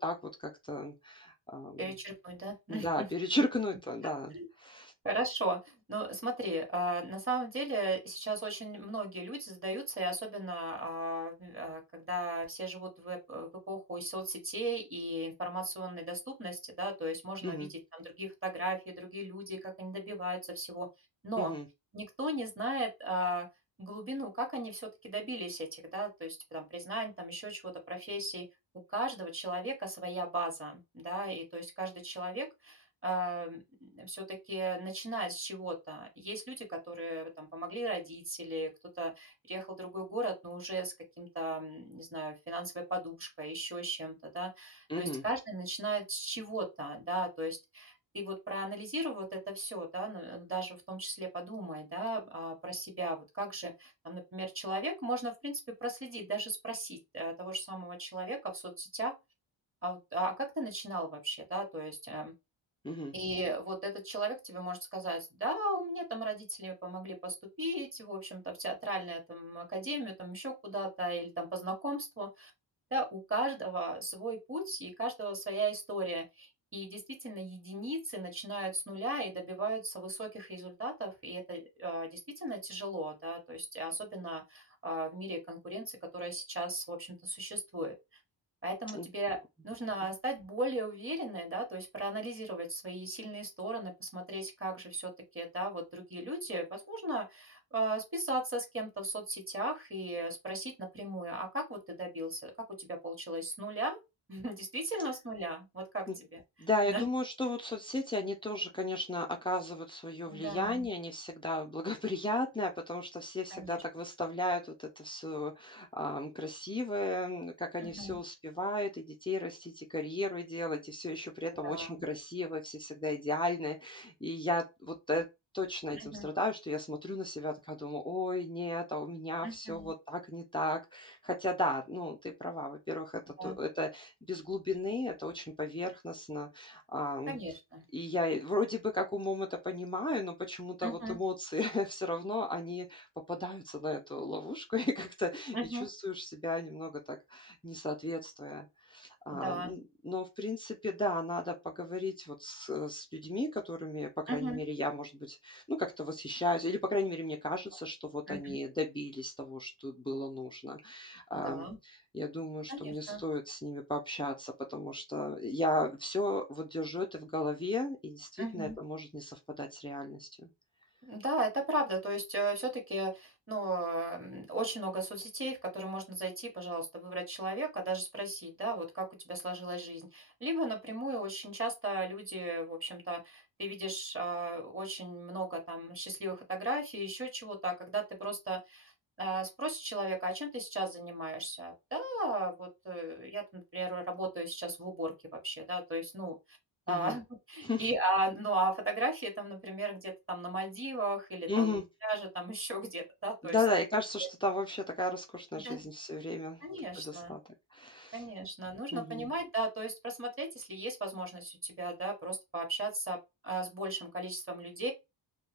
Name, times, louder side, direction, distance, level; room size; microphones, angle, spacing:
voice 1, 0.0-1.9 2.7-4.9 17.4-17.7 21.4-21.7 44.9-45.2 62.8-63.1 88.9-89.1 106.1-106.2 106.6-125.3 125.5-137.4 137.9-170.5 196.9-197.1 197.6-197.9 201.5-201.8 203.4-206.6 207.0-207.4 207.7-208.2 208.9-209.3, left 1 dB, 10° left, 0.4 m, -35 dB
voice 2, 1.8-3.1 4.0-4.5 5.0-20.9 21.2-21.5 21.9-23.5 23.8-28.4 28.9-38.7 38.9-59.1 59.8-62.3 63.1-72.5 72.9-85.8 86.1-87.9 88.6-89.4 89.6-102.5 102.8-104.0 104.3-106.4 106.9-107.1 110.3-110.9 113.5-113.8 117.8-118.2 121.5-121.9 125.9-126.3 129.4-129.9 133.4-133.6 137.3-137.8 140.8-141.2 145.5-145.9 149.3-149.7 154.3-154.6 158.3-158.6 161.3-161.8 162.7-163.2 168.4-168.8 171.0-188.9 189.2-196.3 196.9-197.2 197.5-203.6 204.2-204.3 205.5-205.9 206.6-207.4 208.1-213.2 213.4-214.9, right 1 dB, 25° right, 1.1 m, -36 dB
2.3 x 2.2 x 3.2 m
cardioid pair, 90°, 48 cm